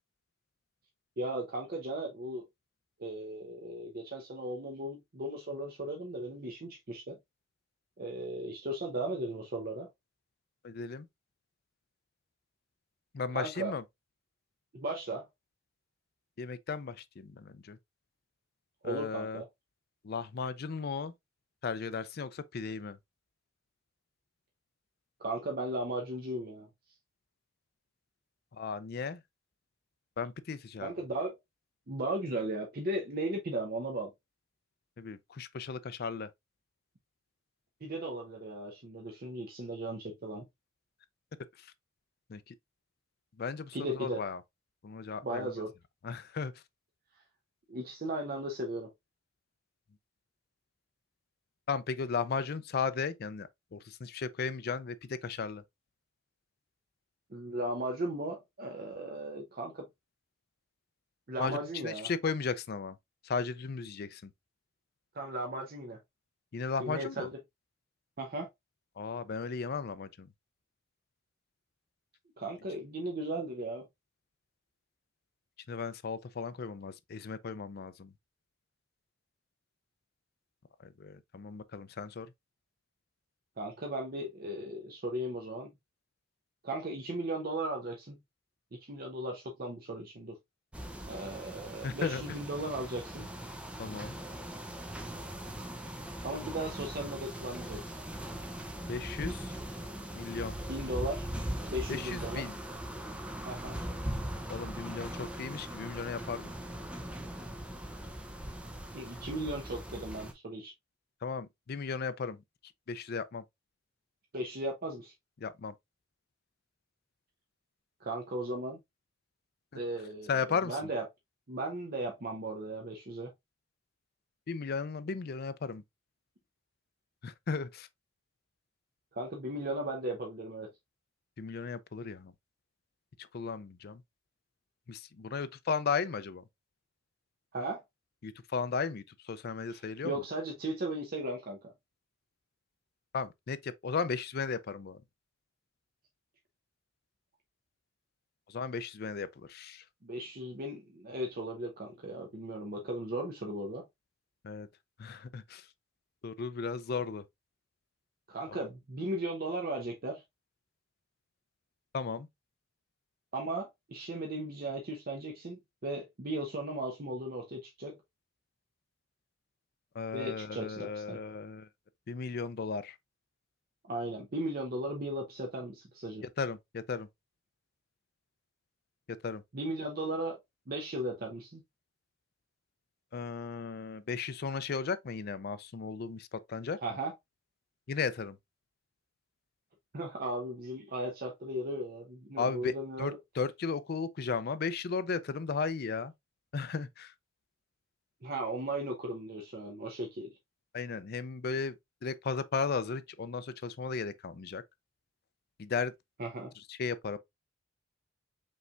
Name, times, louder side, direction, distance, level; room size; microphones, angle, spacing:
voice 1, 1.2-2.4 3.0-7.2 8.0-9.9 13.3-13.7 14.7-15.3 18.8-19.5 25.2-26.7 30.8-31.4 31.9-34.1 37.8-40.4 43.7-44.2 45.2-45.7 47.7-48.9 57.3-59.9 61.3-62.1 65.1-66.0 66.8-67.4 68.2-68.5 72.4-73.8 83.6-85.7 86.6-88.2 88.8-90.4 91.1-93.3 96.2-97.9 100.7-101.3 101.7-102.5 103.4-103.8 108.9-110.7 114.3-115.1 118.0-118.8 119.7-121.1 121.5-123.3 129.2-130.7 137.5-137.8 139.7-141.7 150.0-153.8 158.3-160.2 163.3-168.0 170.1-171.2 173.9-176.2 179.5-180.4 180.7-181.6 186.8-187.1 189.9-193.2 198.2-200.3 206.2-206.5, right 1 dB, 50° right, 0.8 m, -36 dB
voice 2, 10.6-11.1 13.1-13.8 16.4-17.8 18.8-19.4 20.0-21.1 21.6-23.0 28.6-29.2 30.2-30.9 35.0-36.3 42.3-42.5 43.4-44.4 44.8-45.5 46.0-46.5 51.7-55.6 61.4-63.0 63.2-64.3 66.5-67.3 69.0-70.3 75.7-78.1 80.8-82.3 91.8-92.4 93.8-94.1 98.9-99.5 100.1-100.6 101.9-102.6 104.5-106.5 111.2-112.4 112.9-113.4 115.4-115.7 120.3-120.8 124.5-125.8 127.2-127.9 131.4-132.3 133.3-134.0 134.9-136.4 138.2-140.2 143.1-145.0 148.5-149.8 154.4-154.7 155.0-155.7 156.2-157.2 158.5-158.6 161.9-162.3 169.9-171.7 172.1-173.0 176.4-177.1 179.2-179.4 183.1-186.8 187.9-188.4 192.4-196.1 196.5-197.1 200.7-204.6 205.6-205.9 206.7-207.2, left 5 dB, 55° left, 0.4 m, -35 dB
sound 1, 90.7-110.3, right 1 dB, 5° right, 0.6 m, -40 dB
5.3 x 3.3 x 2.4 m
head